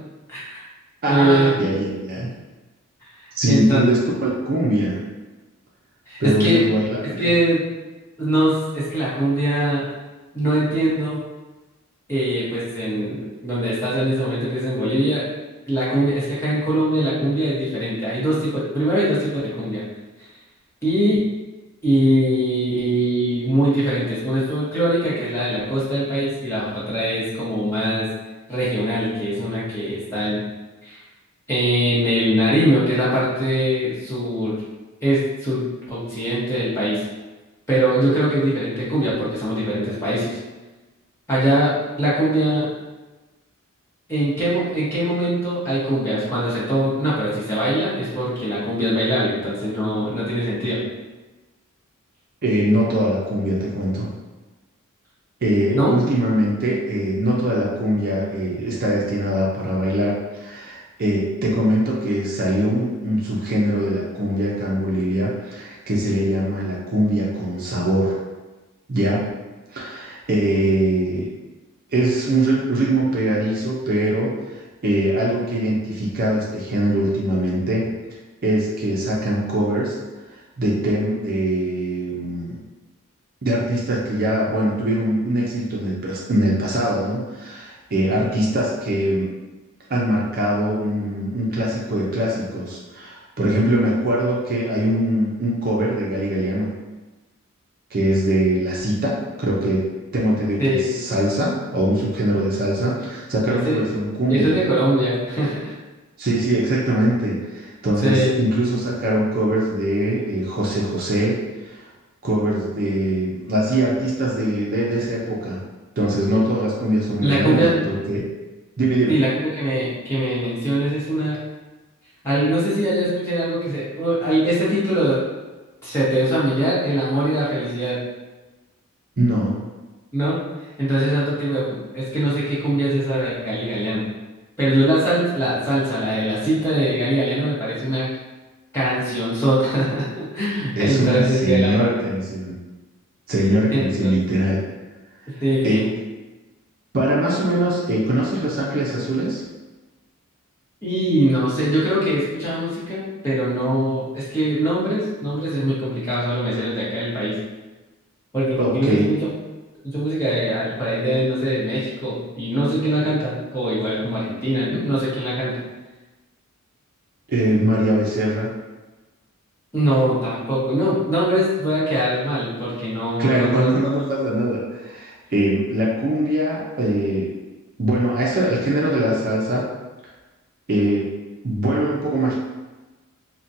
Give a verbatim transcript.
Ah, ya, ya, ya. Sí, yo entonces, conozco cuál cumbia, es pero no que, cuál la es cumbia. que, no, s- es que la cumbia, no entiendo, eh, pues en donde estás en ese momento que es en Bolivia, la cumbia, es que acá en Colombia la cumbia es diferente. Hay dos tipos, primero hay dos tipos de cumbia y, y muy diferentes. Una es folclórica, que es la de la costa del país, y la otra es como más regional, que es una que está en, en el Nariño, que es la parte sur, es suroccidente del país. Pero yo creo que es diferente cumbia porque somos diferentes países. Allá la cumbia, ¿en qué, mo- en qué momento hay cumbias? Cuando se to... No, pero si se baila es porque la cumbia es bailable, entonces no, no tiene sentido. Eh, no toda la cumbia, te cuento. Eh, ¿No? últimamente, eh, no toda la cumbia eh, está destinada para bailar. Eh, te comento que salió un, un subgénero de la cumbia acá en Bolivia que se le llama la cumbia con sabor, ¿ya? Eh, es un rit- ritmo pegadizo, pero eh, algo que ha identificado este género últimamente es que sacan covers de, tem- de, mm, de artistas que ya, bueno, tuvieron un éxito en el, pas- en el pasado, ¿no? Eh, artistas que han marcado un, un clásico de clásicos. Por ejemplo, me acuerdo que hay un, un cover de Gali Galiano, que es de La Cita, creo que tengo entendido que es Sí, salsa o un subgénero de salsa. Sacaron su ese, versión eso es de cumbia. Colombia. Sí, sí, exactamente. Entonces, Sí, incluso sacaron covers de eh, José José, covers de, así, artistas de, de, de esa época. Entonces, no todas las cumbias son la bailables, cumbia, porque, dime, sí, dime. la cumbia que me, que me mencionas es una, al- no sé si allá escuchen algo que se, o- al- este título se te es familiar, el amor y la felicidad, No. ¿no? Entonces es otro tipo de, cum- es que no sé qué cumbia es esa de Gali Galeano, pero yo la salsa, la salsa, la de la cita de Gali Galeano me parece una canción sota. Es una Entonces, del señora amor. canción, señora canción Entonces, literal. sí, Eh, sí. para más o menos, eh, ¿conoces Los Ángeles Azules? Y no sé, yo creo que he escuchado música, pero no, es que nombres, nombres es muy complicado, solo me sé los de acá del país, porque Ok, incluso escucho, escucho música de, al- por ahí de, no sé, de México, y no sé quién la canta, o igual como Argentina, no, no sé quién la canta. eh, María Becerra. No, tampoco, no, nombres voy a quedar mal, porque no, Claro, no no, no, conozco. no pasa nada. Em, la cumbia, eh, bueno, a eso, al género de la salsa, eh, vuelve un poco más.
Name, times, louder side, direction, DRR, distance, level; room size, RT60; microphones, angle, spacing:
voice 1, 0.3-0.6 1.1-1.5 3.4-3.8 6.1-6.6 7.2-7.7 8.2-9.8 10.3-11.2 12.1-15.3 15.7-19.8 20.2-20.3 20.8-21.2 21.8-28.1 28.5-30.4 30.8-31.0 31.5-34.6 35.0-37.0 37.7-40.4 41.3-42.7 44.1-50.8 55.7-55.9 100.6-101.0 103.5-103.8 104.3-105.7 108.0-108.4 117.2-117.7 119.1-121.4 122.2-125.2 125.8-128.0 130.1-130.4 130.8-134.0 134.6-138.1 138.7-141.9 143.7-144.1 145.4-145.9 150.8-157.3 158.3-159.3 159.8-165.6 169.7-173.7, right 1 dB, 10° left, -9 dB, 1.1 m, -22 dB
voice 2, 1.0-2.3 3.3-5.0 6.2-7.3 52.4-54.1 55.4-68.2 68.9-69.3 69.7-71.3 71.9-74.4 74.8-77.9 78.4-80.0 80.6-82.6 83.4-89.3 89.9-96.7 97.9-99.9 100.1-104.5 106.2-111.9 112.2-115.6 116.0-118.2 118.8-119.2 129.2-129.6 140.8-142.6 143.3-144.6 145.6-145.8 146.9-149.4 158.6-159.1 167.3-168.5 173.2-177.3 177.8-179.7 180.7-181.1 181.4-182.4, right 1 dB, 45° right, -4 dB, 0.6 m, -22 dB
3.9 x 2.2 x 2.7 m, 1.2 s
head